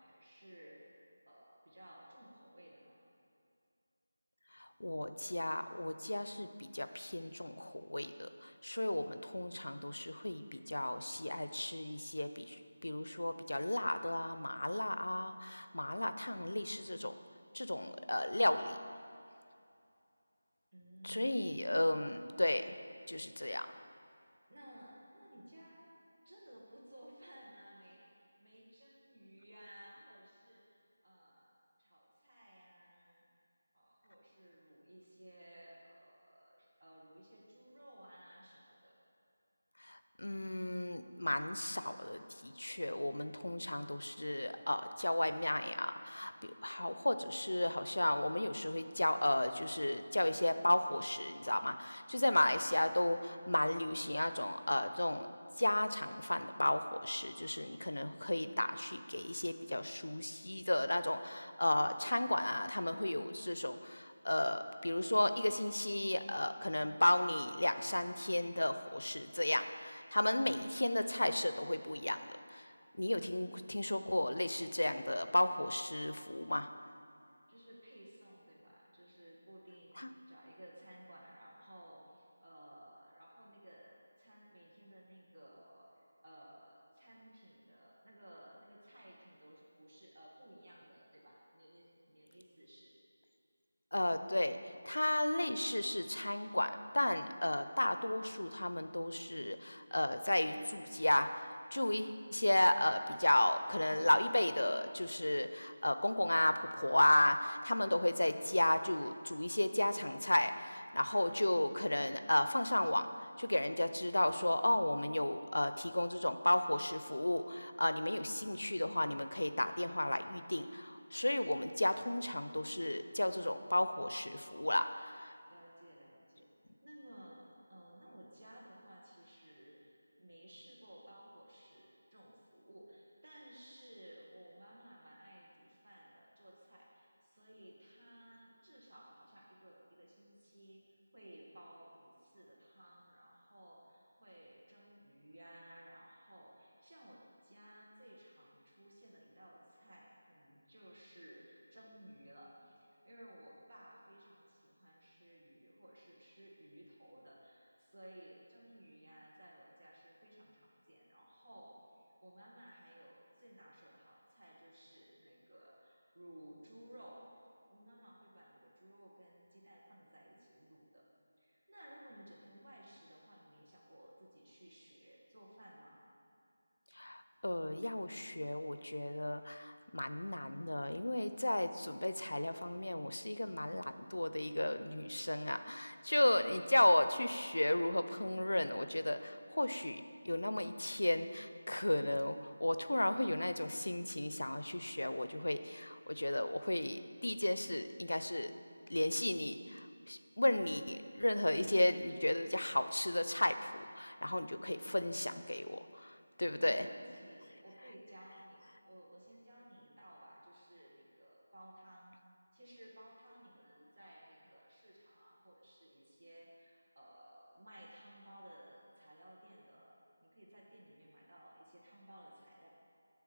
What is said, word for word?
是呃比较重口味的呢？我家我家是比较偏重口味的，所以我们通常都是会比较喜爱吃一些比比如说比较辣的啊，麻辣啊，麻辣烫类似这种这种呃料理。所以嗯，嗯，对，就是这样。那那你家真的不做饭吗？没没蒸鱼呀、或者是呃炒菜呀、呃，或者是卤一些呃呃卤一些猪肉啊什么的。嗯，蛮少的，的确，我们通常都是呃叫外卖呀，比好或者是好像我们有时会叫呃就是叫一些包伙食，你知道吗？就在马来西亚都蛮流行那种呃这种家常饭的包伙食，就是你可能可以打去给一些比较熟悉的那种呃餐馆啊，他们会有这种。呃，比如说一个星期，呃，可能包你两三天的伙食这样，他们每天的菜色都会不一样的。你有听听说过类似这样的包伙食服务吗？就是配送对吧？就是固定找一个餐馆，然后呃，然后那个餐每天的那个呃餐品的那个那个菜品都是不是呃不一样的对吧？你你你的意思是？呃，对，它类似是餐馆，但呃，大多数他们都是呃在于住家，住一些呃比较可能老一辈的，就是呃公公啊、婆婆啊，他们都会在家就煮一些家常菜，然后就可能呃放上网，就给人家知道说，哦，我们有呃提供这种包伙食服务，呃，你们有兴趣的话，你们可以打电话来预定。所以我们家通常都是叫这种包伙食服务啦。了解了解。那么，呃，那我家的话，其实没试过包伙食这种服务，但是我妈妈蛮爱煮饭的，做菜，所以她至少好像一个一个星期会煲一次的汤，然后会蒸鱼啊，然后像我家最常出现的一道菜，可能就是蒸鱼了。因为我爸非常喜欢吃鱼，或者是吃鱼头的，所以蒸鱼呀，在我家是非常常见。然后我妈妈还有最拿手的好菜就是那个卤猪肉，我妈妈会把那个猪肉跟鸡蛋放在一起卤的。那如果你整天外食的话，你没想过自己去学做饭吗？呃，要学我觉得蛮难的，因为在准备材料方面，我是一个蛮懒惰的一个女生啊。就你叫我去学如何烹饪，我觉得或许有那么一天，可能我突然会有那种心情想要去学，我就会，我觉得我会第一件事应该是联系你，问你任何一些你觉得比较好吃的菜谱，然后你就可以分享给我，对不没问对？题，我可以教你。我我先教你一道吧，就是那个煲汤。其实煲汤你们在那个市场啊，或者是一些呃卖汤包的材料店的，你可以在店里面买到一些汤包的材料。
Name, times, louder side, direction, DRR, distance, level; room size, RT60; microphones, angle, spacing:
voice 1, 0.0-3.1 20.7-21.8 24.2-25.9 26.2-33.2 33.7-38.9 77.5-93.0 125.5-126.5 126.8-140.8 141.1-167.3 167.7-171.0 171.4-176.1 206.6-212.2 212.5-222.7, equal, 55° right, -5 dB, 1.8 m, -58 dB
voice 2, 4.5-17.1 17.5-18.8 21.0-22.8 23.1-23.7 39.8-55.3 55.6-72.7 73.0-76.7 80.0-80.1 93.9-125.3 176.9-198.5 198.9-206.9, left 1 dB, 85° left, 10 dB, 0.4 m, -34 dB
9.2 x 3.4 x 6.2 m, 2.5 s
figure-of-eight pair, 175°, 0 cm